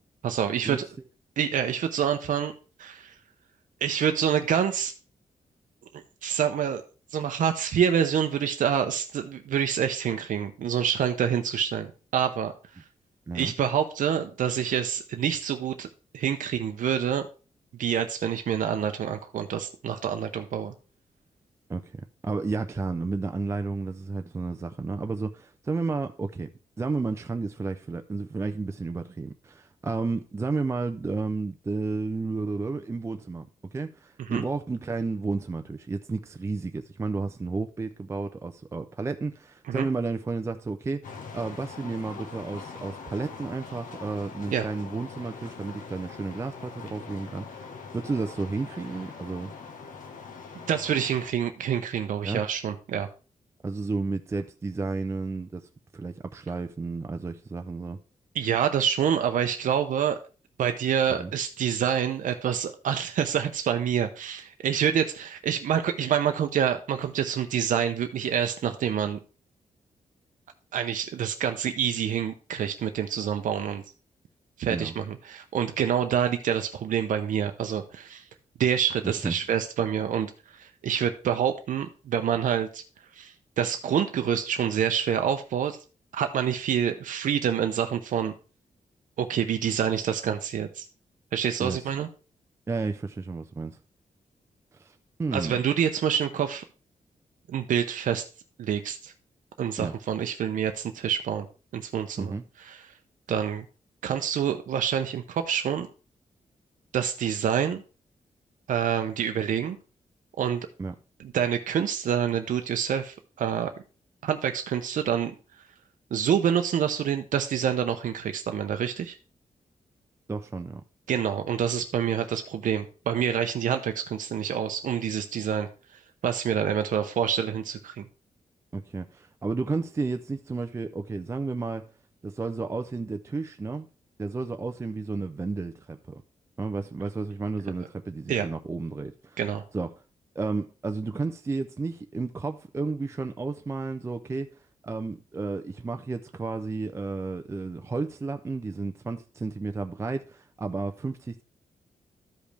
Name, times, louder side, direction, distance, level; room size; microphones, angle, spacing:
voice 1, 0.2-0.8 1.4-2.5 2.8-3.1 3.8-4.9 5.9-6.8 7.1-11.9 12.1-12.5 13.3-15.9 16.1-17.3 17.8-20.7 34.3-34.4 39.7-39.9 44.5-44.6 50.7-53.1 58.3-60.2 60.6-69.2 70.7-73.8 74.6-78.2 78.6-82.8 83.1-85.8 86.1-88.3 89.2-90.8 91.3-92.1 95.3-96.6 97.5-98.2 98.6-99.1 99.6-101.5 101.7-102.3 102.6-102.8 103.3-103.6 104.0-105.9 106.9-107.8 108.7-109.8 110.4-110.7 111.2-113.7 114.2-115.3 116.1-119.2 121.1-125.7 126.2-128.0 138.3-138.5 139.4-139.6, right 8 dB, 80° right, 0.7 m, -27 dB
voice 2, 21.7-26.5 26.8-49.5 52.2-52.4 53.6-58.0 61.1-61.3 74.7-74.9 79.0-79.3 91.6-91.8 92.7-93.8 94.7-95.6 99.8-99.9 102.2-102.4 110.8-110.9 120.3-120.8 128.7-131.9 132.2-133.9 134.2-136.2 136.6-139.4 139.7-140.0 140.4-151.4, right 3 dB, 20° right, 0.4 m, -32 dB
sound 1, 41.0-51.3, left 5 dB, 85° left, 1.3 m, -43 dB
13.0 x 5.2 x 3.3 m
wide cardioid pair, 150°, 13 cm